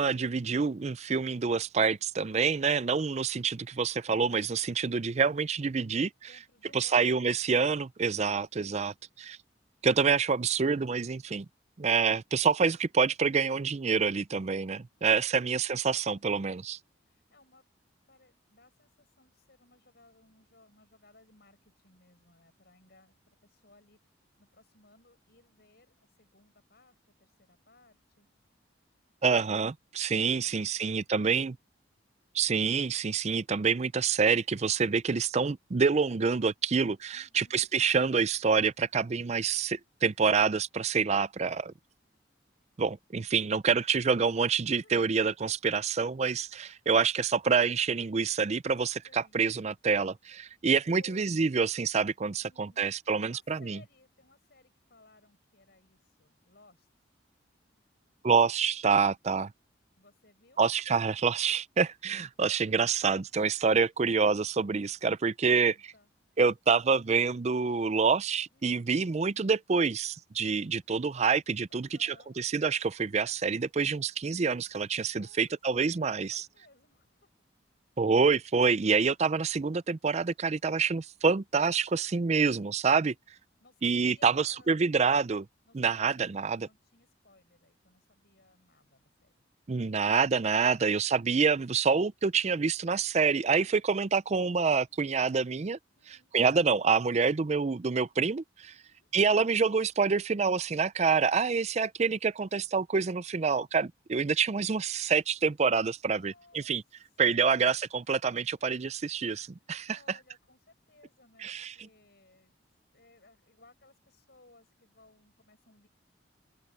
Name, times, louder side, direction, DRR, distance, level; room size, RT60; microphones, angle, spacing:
voice 1, 0.0-6.1 6.7-9.4 9.8-11.5 11.8-16.8 29.2-31.5 32.3-41.7 42.8-53.8 58.2-59.5 60.6-65.7 66.4-76.4 78.0-83.1 83.8-85.5 85.7-86.7 89.7-95.8 96.3-98.4 99.1-106.8 107.2-110.0 111.4-111.7, right 5 dB, 35° right, 0.4 m, -27 dB
voice 2, 6.3-7.2 16.9-17.7 18.1-24.0 24.4-28.3 30.4-31.5 37.1-37.6 43.4-43.6 44.7-45.0 49.0-49.4 50.9-51.3 52.4-52.9 53.1-56.9 60.0-60.6 65.5-66.1 68.5-69.0 71.7-72.4 75.1-76.0 76.3-77.3 82.0-82.4 83.6-84.7 85.6-89.5 90.6-90.8 93.7-93.9 96.0-96.3 98.6-99.1 106.0-106.8 107.0-107.6 109.6-112.5 112.9-115.9, left 2 dB, 55° left, 6.5 m, -62 dB
open air
head